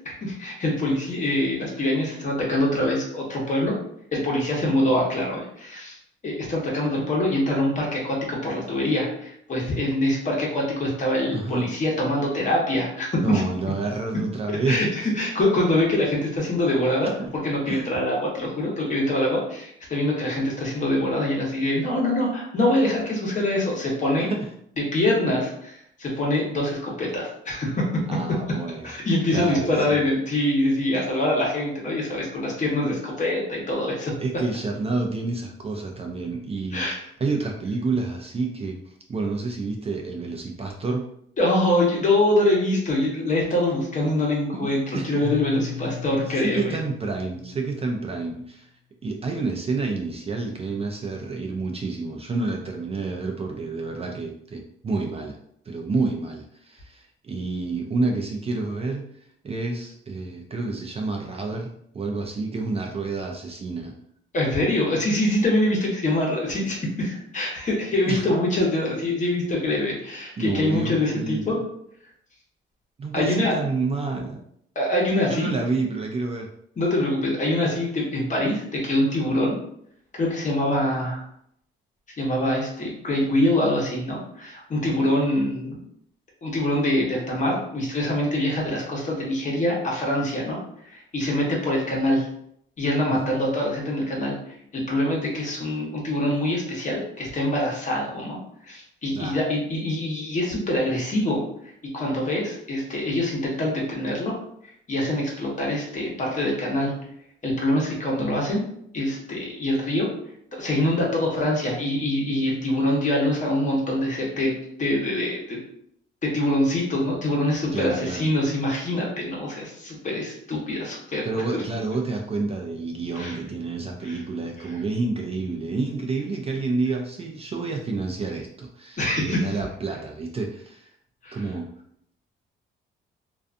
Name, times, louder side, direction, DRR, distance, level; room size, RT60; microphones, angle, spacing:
voice 1, 0.0-3.7 4.1-6.0 6.2-13.4 14.5-17.1 17.4-24.3 24.9-27.9 28.8-34.2 36.7-37.0 41.4-46.8 64.3-71.6 73.1-73.6 74.7-75.5 76.8-79.6 80.1-81.2 82.2-85.8 86.4-90.6 90.8-92.3 92.8-101.4 101.9-104.3 104.9-106.9 107.4-108.6 108.9-110.1 110.6-114.5 114.8-115.6 116.2-121.3 121.5-121.6 123.2-123.4 124.0-124.2 129.0-129.4 131.2-131.4, left 1 dB, 40° left, -3 dB, 1.0 m, -24 dB
voice 2, 11.3-11.7 13.2-14.9 17.7-17.9 24.2-24.4 28.1-28.9 29.3-30.0 34.2-41.1 44.5-45.2 46.3-48.7 49.0-55.4 55.7-59.0 59.4-63.9 68.1-68.2 70.4-71.5 73.0-74.4 75.2-76.5 93.1-93.3 99.1-99.4 117.7-118.3 121.2-130.9 131.3-131.7, right 3 dB, 30° right, 1 dB, 0.4 m, -29 dB
Keyboard (musical), 45.2-48.2, left 9 dB, 65° left, 0.4 m, -37 dB
2.5 x 2.3 x 2.5 m, 0.69 s
cardioid pair, 90°, 20 cm